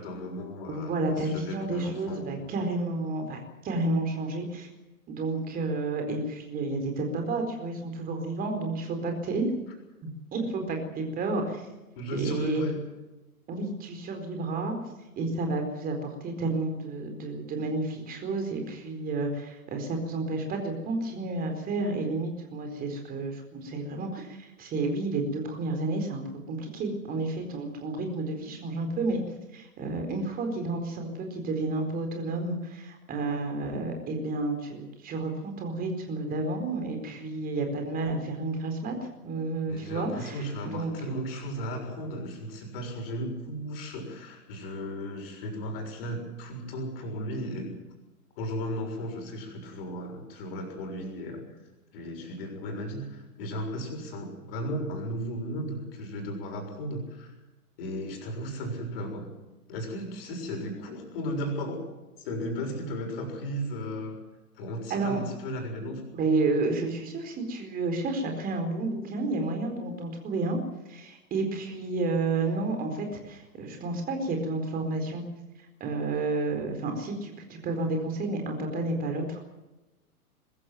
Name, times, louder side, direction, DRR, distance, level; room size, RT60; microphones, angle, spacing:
voice 1, 0.0-2.5 11.9-12.9 39.7-47.8 48.4-51.4 51.9-57.3 57.8-59.3 59.7-61.8 62.2-64.2 64.6-66.0, equal, 40° left, 3 dB, 6.7 m, -35 dB
voice 2, 0.7-4.7 5.1-9.5 10.0-11.7 12.1-12.6 13.5-14.7 15.2-26.2 26.5-29.2 29.5-38.9 39.2-40.9 64.9-65.2 66.1-70.6 70.9-75.2 75.8-79.4, right 3 dB, 20° right, 4 dB, 4.4 m, -31 dB
22.0 x 15.0 x 9.4 m, 1.1 s
figure-of-eight pair, 115°, 46 cm